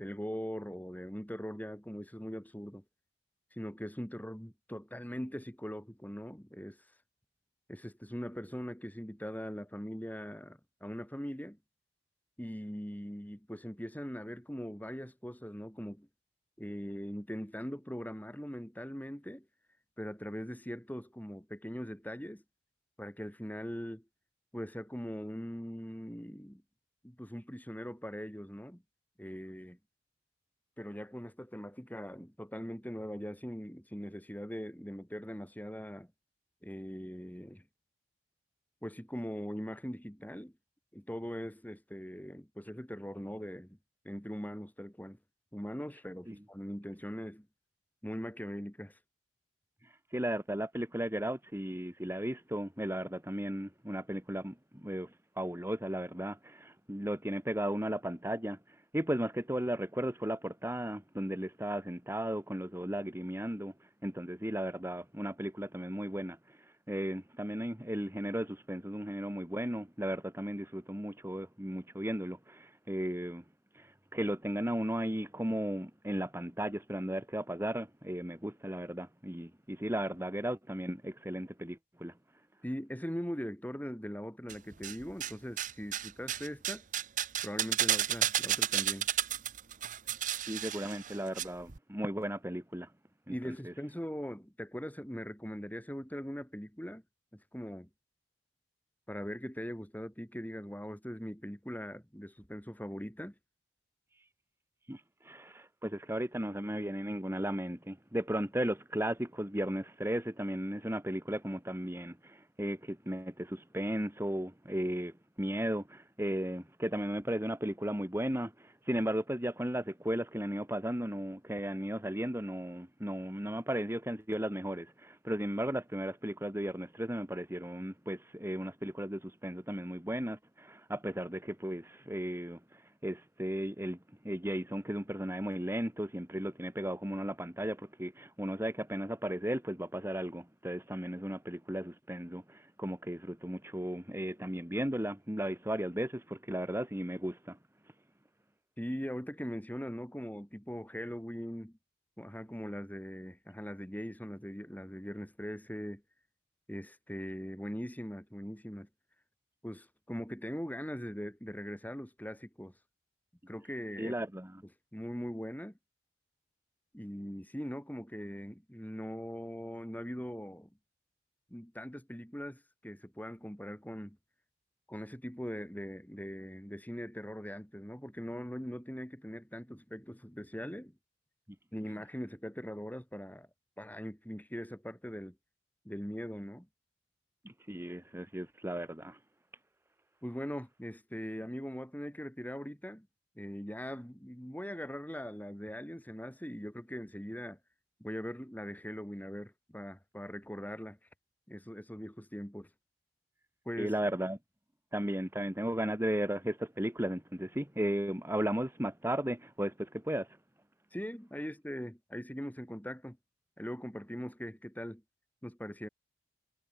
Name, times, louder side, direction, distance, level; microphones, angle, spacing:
voice 1, 0.0-2.8 3.5-6.8 7.7-11.6 12.4-16.1 16.6-19.5 20.0-22.4 23.0-24.0 24.5-26.6 27.0-28.8 29.2-29.8 30.8-36.1 36.6-37.6 38.8-40.5 40.9-43.8 44.0-45.2 45.5-47.5 48.0-49.0 82.6-86.8 87.4-89.1 93.3-97.0 97.3-97.9 99.1-103.3 148.8-151.8 152.2-156.0 156.7-158.9 159.6-162.7 163.5-164.1 164.9-165.7 166.9-170.7 171.5-174.2 174.9-180.9 181.7-183.5 183.8-185.4 185.8-186.7 190.2-193.1 193.4-197.6 198.0-201.0 201.5-202.7 203.7-204.0 210.9-213.2 213.6-215.0 215.4-215.9, equal, 10° left, 4.2 m, -41 dB
voice 2, 50.1-58.6 58.9-63.7 64.0-73.4 73.7-82.1 90.4-92.9 93.3-93.7 104.9-134.0 134.2-147.6 164.0-164.6 187.4-189.2 203.8-204.4 204.9-210.3, right 1 dB, 15° right, 3.5 m, -35 dB
sound 1, 84.5-85.3 85.6-91.4 91.7-91.8, right 11 dB, 50° right, 0.8 m, -32 dB
head